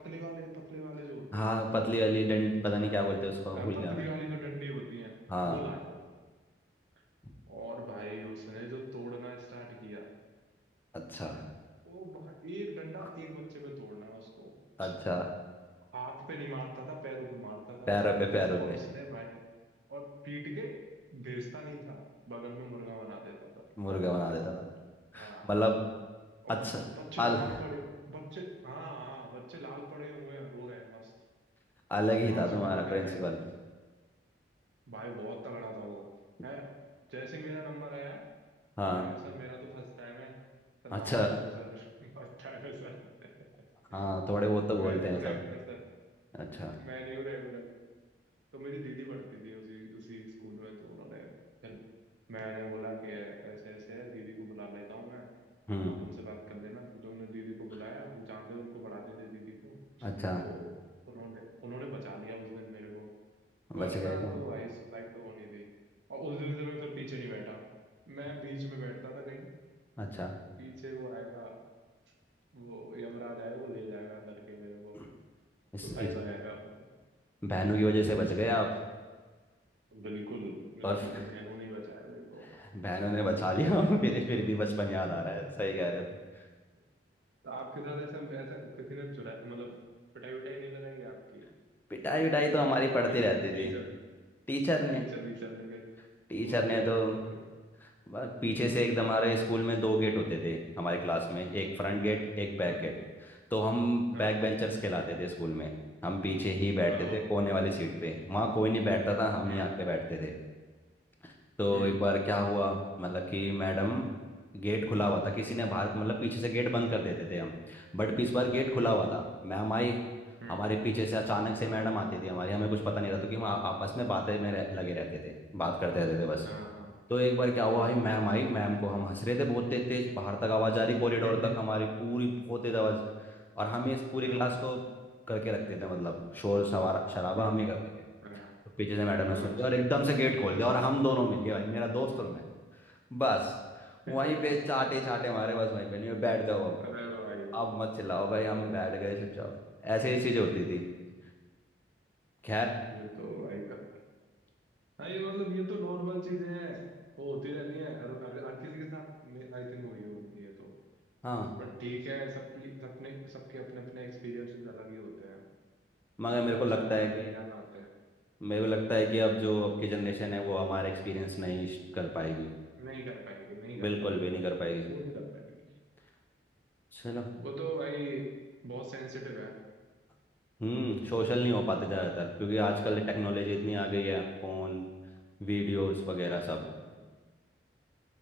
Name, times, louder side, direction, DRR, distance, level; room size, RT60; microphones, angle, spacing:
voice 1, 0.0-1.5 2.7-3.0 3.5-5.1 5.4-6.1 7.5-10.1 11.8-14.6 14.8-14.9 15.9-17.9 18.6-19.4 19.9-20.8 21.1-23.6 25.1-25.5 26.4-26.7 27.0-31.1 32.3-33.2 34.9-36.1 36.4-36.7 37.1-38.2 38.9-40.4 40.8-43.3 43.9-44.2 44.7-45.8 46.8-47.7 48.5-51.3 51.6-51.8 52.3-55.3 55.8-60.1 60.4-60.7 61.1-63.1 63.7-65.7 66.1-67.6 68.1-69.5 70.4-71.6 72.5-75.0 75.8-76.9 79.9-82.5 85.1-85.4 87.4-89.8 90.1-91.5 92.6-94.0 94.9-95.9 96.4-97.4 98.7-98.8 101.9-102.1 102.7-102.9 104.1-104.4 106.9-107.2 109.4-109.7 111.7-112.0 118.7-119.1 120.4-120.6 126.4-126.9 127.7-128.1 131.1-131.5 134.2-134.5 137.4-137.7 138.2-138.5 139.3-139.5 144.1-144.6 144.9-145.0 146.8-147.6 148.5-149.0 152.9-153.8 155.0-156.9 157.2-160.7 161.6-165.4 166.3-167.9 172.7-174.5 174.9-175.6 177.4-178.3 178.6-179.5 183.4-183.8 186.4-186.9, right 1 dB, 80° right, 2 dB, 0.6 m, -42 dB
voice 2, 1.3-4.0 5.3-5.6 10.9-11.4 14.8-15.3 17.9-18.8 23.8-24.7 25.1-25.8 26.5-26.8 27.2-27.4 31.9-33.4 38.8-39.1 40.9-41.4 43.9-45.4 46.4-46.7 55.7-56.0 60.0-60.4 63.7-64.4 70.0-70.3 74.9-75.1 75.7-76.1 77.4-78.7 80.8-81.1 82.6-86.0 91.9-93.7 94.5-95.0 96.3-97.2 98.1-102.9 103.3-105.7 106.0-110.3 111.6-114.1 114.5-120.0 120.5-126.5 127.1-133.0 133.6-134.8 135.3-137.8 138.8-142.4 143.1-146.8 147.5-149.5 149.8-150.8 152.4-152.7 161.2-161.5 166.2-167.3 168.4-172.5 173.8-174.9 176.9-177.3 180.6-184.8 185.4-186.6, equal, 10° left, 2 dB, 0.4 m, -31 dB
6.5 x 2.6 x 3.0 m, 1.3 s
head